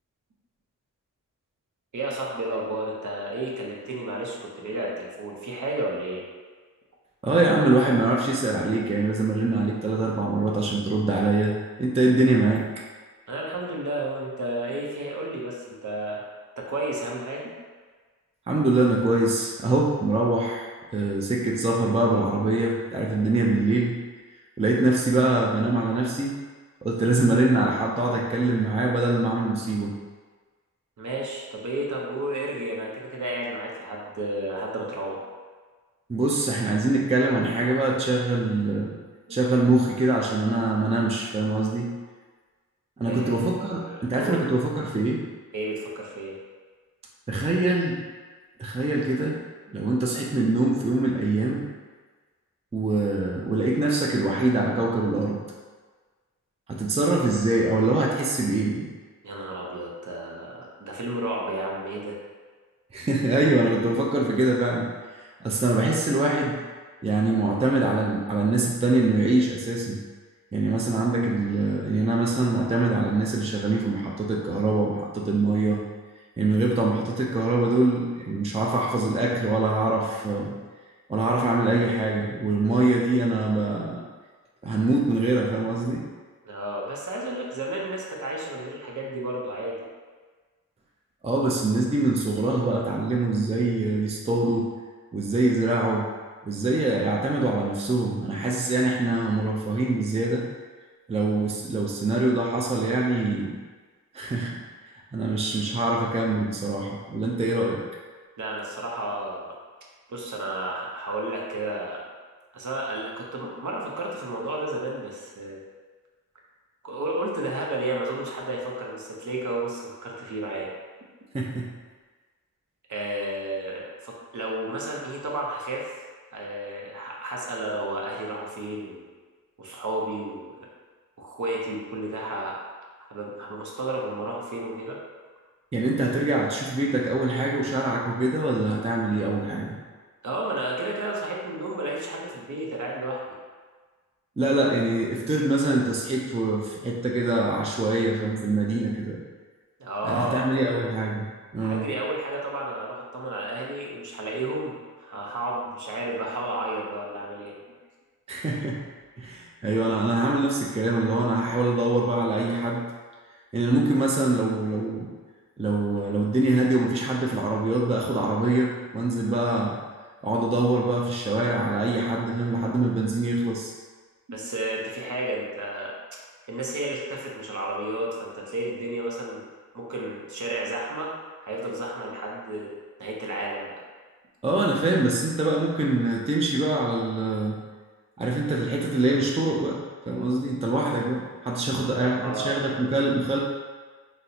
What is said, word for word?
ايه يا صاحبي، إيه الاخبار؟ انت ايه كلمتني؟ معلش كنت بعيد عن التليفون، في حاجه ولا ايه؟ اه يا عم، الواحد ما يعرفش يسأل عليك، يعني لازم ارن عليك ثلاث اربع مرات عشان ترد عليا. انت ايه الدنيا معاك؟ انا الحمد لله. وانت ايه؟ في حاجه؟ قول لي بس. انت انت كويس؟ اهم حاجه. الحمد لله انا كويس اهو، مروح آه، سكة سفر بقى بالعربية، انت عارف الدنيا بالليل. ولقيت نفسي بقى بنام على نفسي. قلت لازم ارن على حد اقعد اتكلم معاه بدل ما اعمل مصيبة. ماشي. طب ايه؟ طب قول ارغي، انا كده كده قاعد معاك لحد لحد ما تروح. بص، احنا عايزين نتكلم عن حاجة بقى تشغل تشغل مخي كده عشان انا ما انامش، فاهم قصدي؟ انا كنت بفكر، إيه؟ انت عارف انا قول. كنت بفكر في ايه؟ ايه بتفكر في ايه؟ تخيل تخيل كده، لو انت صحيت من النوم في يوم من الايام و... ولقيت نفسك الوحيد على كوكب الأرض، هتتصرف ازاي؟ او اللي هو هتحس بايه؟ يا نهار ابيض، ده ده فيلم رعب يا عم، ايه ده؟ ايوه، انا كنت بفكر في كده فعلا. اصل انا بحس الواحد يعني معتمد على ال- على الناس التانية انه يعيش اساسا. يعني مثلا عندك ال... يعني انا مثلا معتمد على الناس اللي شغالين في محطات الكهرباء ومحطات المية. يعني من غير بتوع محطات الكهرباء دول مش هعرف احفظ الاكل، ولا هعرف ولا هعرف اعمل اي حاجة. والمية دي انا ب... هنموت من غيرها، فاهم قصدي؟ اه بس عايز اقول لك، زمان الناس كانت عايشه من غير الحاجات دي برضو عادي. اه، بس الناس دي من صغرها بقى اتعلموا ازاي يصطادوا وازاي يزرعوا وازاي يعتمدوا على نفسهم. انا حاسس يعني احنا مرفهين بزيادة. لو لو السيناريو ده حصل يعني انا مش مش هعرف اكمل بصراحة، ولا انت ايه رأيك؟ لا انا الصراحه، بص انا ه- هقول لك كده. اصل أنا كنت مره فكرت في الموضوع ده زمان، بس قلت ده هبل يعني، ما اظنش حد هيفكر، بس تلاقيك اهو بص فكرت فيه معايا. أه فك... لو مثلا ايه، طبعا هخاف. أه ه- هسأل انا هو اهلي راحوا فين و... وصحابي و... واخواتي وكل ده ه... هبقى هبقى مستغرب هم راحوا فين وكده. يعني انت هترجع تشوف بيتك اول حاجة وشارعك وكده، ولا هتعمل ايه اول حاجة؟ اه ما انا كده كده صحيت من النوم ما لقيتش حد في البيت، انا قاعد لوحدي. لا لا، يعني افترض مثلا انت صحيت في في حتة كده عشوائية، فاهم، في المدينة كده. هتعمل اه ايه اول حاجة؟ اه. هجري اول حاجه طبعا، اروح اطمن على اهلي، مش هلاقيهم ه- هقعد مش عارف بقى، هقعد اعيط بقى ولا اعمل ايه. ايوه، انا انا هعمل نفس الكلام، اللي هو انا هحاول ادور بقى على اي حد. يعني ممكن مثلا لو لو لو لو الدنيا هاديه ومفيش حد في العربيات بقى، اخد عربيه وانزل بقى اقعد ادور بقى في الشوارع على اي حد، فاهم، لحد ما البنزين يخلص. بس انت في حاجه، انت الناس هي اللي اختفت مش العربيات، فانت تلاقي الدنيا مثلا ممكن شارع زحمة، هيفضل زحمة لحد نهاية العالم بقى. اه انا فاهم، بس انت بقى ممكن تمشي بقى على ال... عارف انت في الحتت اللي هي مش طرق بقى، فاهم قصدي؟ انت لوحدك بقى، محدش هياخد محدش هياخدك اه مكال مخالفه.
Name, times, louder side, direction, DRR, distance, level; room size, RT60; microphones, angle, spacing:
voice 1, 1.9-6.2 13.3-16.3 16.6-17.5 31.0-35.2 39.3-39.4 43.1-44.5 45.5-46.4 59.2-62.2 86.4-89.9 108.4-109.5 110.1-112.0 112.5-115.6 116.8-120.7 122.9-126.0 126.3-129.1 129.6-130.5 131.2-132.6 133.0-135.0 140.2-143.2 149.8-150.8 151.6-157.6 174.3-176.0 176.5-179.4 179.7-181.1 181.4-182.7 183.0-183.8 191.8-192.7, right 1 dB, 65° right, -2 dB, 0.6 m, -32 dB
voice 2, 7.2-12.7 18.5-20.7 20.9-24.0 24.6-26.4 26.8-29.9 36.1-39.0 39.3-41.9 43.0-45.2 47.3-48.0 48.6-49.4 49.7-51.6 52.7-55.4 56.7-58.9 62.9-64.9 65.1-66.6 67.0-70.0 70.5-75.8 76.4-80.5 81.1-84.0 84.6-86.0 91.2-94.7 95.1-96.1 96.4-100.4 101.1-103.5 104.1-104.6 105.1-107.8 121.3-121.7 135.7-139.7 144.4-149.2 150.0-151.9 158.3-158.8 159.2-162.8 163.5-165.1 165.6-169.8 170.2-173.7 184.4-187.6 188.2-193.4, right 2 dB, 20° right, -1 dB, 0.4 m, -24 dB
4.0 x 2.0 x 2.7 m, 1.4 s
wide cardioid pair, 80°, 33 cm